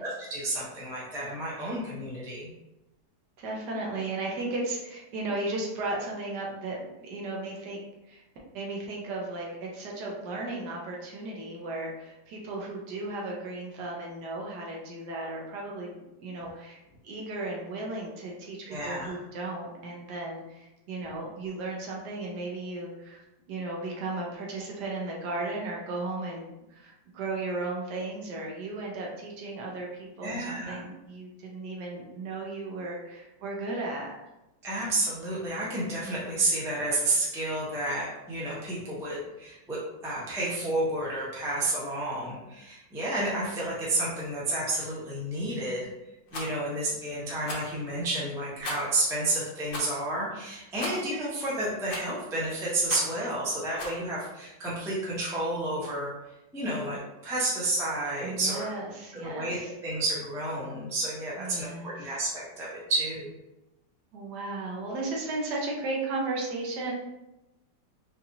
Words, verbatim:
love to do something like that in my own community. Definitely. And I think it's, you know, you just brought something up that, you know, may think made me think of like it's such a learning opportunity where people who do have a green thumb and know how to do that are probably, you know, eager and willing to teach people Yeah, who don't. And then, you know, you learn something and maybe you, you know, become a participant in the garden or go home and grow your own things, or you end up teaching other people yeah, something you didn't even know you were were good at. absolutely. I can definitely see that as a skill that, you know, people would would uh, pay forward or pass along. Yeah, and I feel like it's something that's absolutely needed, you know, in this day and time, like you mentioned, like how expensive things are, and you know, for the the health benefits as well. So that way you have complete control over, you know, like pesticides or Yes, the way that yes. things are grown. So yeah, that's an important Yes. aspect of it too. Wow. Well, this has been such a great conversation.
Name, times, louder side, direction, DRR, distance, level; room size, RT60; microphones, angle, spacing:
voice 1, 0.0-2.5 18.7-19.1 30.2-30.8 34.6-45.9 46.3-56.1 56.5-58.7 59.2-59.6 59.8-63.3, right 2 dB, 5° right, -6 dB, 0.4 m, -31 dB
voice 2, 3.4-7.8 8.1-8.2 8.5-16.8 17.0-26.4 26.7-34.1 58.2-59.7 61.4-62.2 64.1-66.9, right 2 dB, 70° right, -2 dB, 1.3 m, -35 dB
Rattle, 46.3-46.5 47.4-47.7 48.6-49.0 49.7-49.9 50.8-51.1 51.9-52.2 52.9-53.2 53.8-54.0, left 1 dB, 55° left, 1.0 m, -36 dB
3.9 x 2.8 x 2.6 m, 0.97 s
omnidirectional pair, 1.9 m